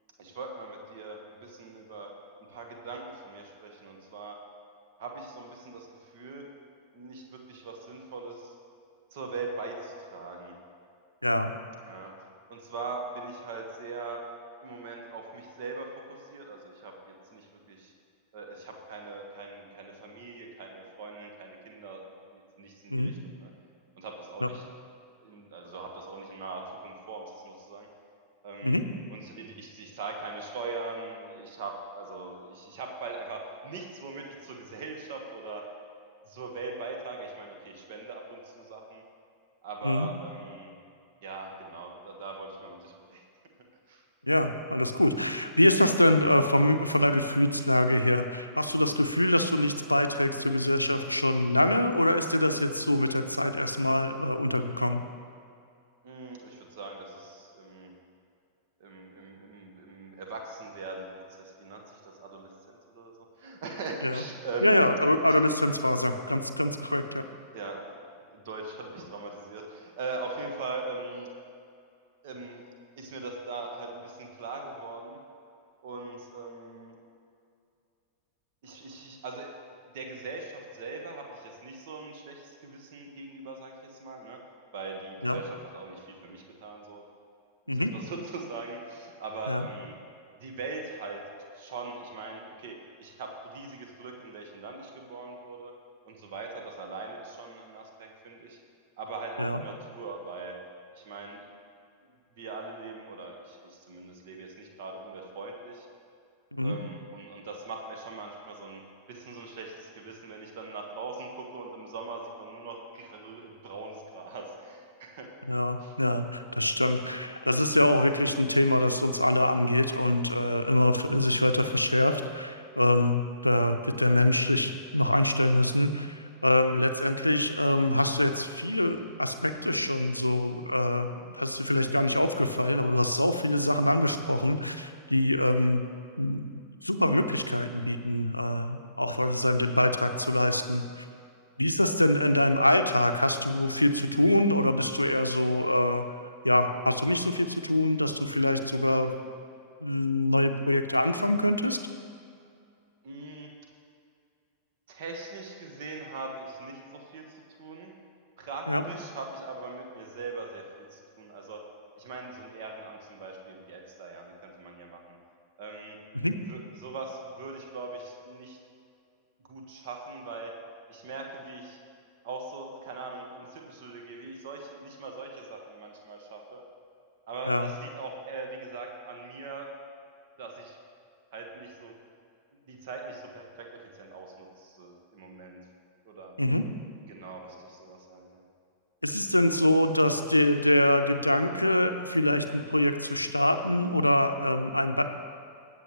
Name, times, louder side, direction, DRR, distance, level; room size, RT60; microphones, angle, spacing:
voice 1, 0.2-2.1 2.5-4.4 5.0-6.5 6.9-8.5 9.1-10.5 11.9-12.1 12.5-14.2 14.6-17.9 18.3-23.5 24.0-24.6 25.2-27.9 28.4-28.7 29.1-35.6 36.3-39.0 39.6-40.7 41.2-43.2 43.9-44.0 56.0-57.9 58.8-64.9 65.3-65.4 67.5-68.0 68.3-71.3 72.2-72.6 73.0-75.2 75.8-76.9 78.6-79.5 79.9-84.4 84.7-87.0 87.7-90.0 90.4-91.2 91.5-95.7 96.0-98.6 99.0-100.6 100.9-101.5 102.3-105.9 106.6-108.8 109.1-115.3 115.8-115.9 153.0-153.5 154.9-158.0 158.4-161.6 162.0-165.2 165.6-166.0 166.5-168.6 169.5-170.5 170.9-171.8 172.2-176.6 177.3-179.7 180.4-180.8 181.3-182.0 182.7-185.6 186.0-186.3 187.1-188.4, right 3 dB, 55° right, 2 dB, 1.5 m, -41 dB
voice 2, 11.2-11.5 22.9-23.1 24.4-24.5 28.6-28.8 39.8-40.1 44.3-55.0 64.0-64.2 64.6-67.2 85.2-85.4 87.7-87.9 89.5-89.7 99.4-99.6 106.5-106.8 115.5-131.1 131.4-135.8 136.2-136.4 136.8-141.0 141.6-146.0 146.4-149.1 149.8-151.8 158.7-158.8 166.1-166.3 177.5-177.7 186.4-186.6 189.0-195.0, left 1 dB, 85° left, 8 dB, 0.6 m, -24 dB
20.5 x 7.7 x 3.2 m, 2.4 s
figure-of-eight pair, 90°, 0 cm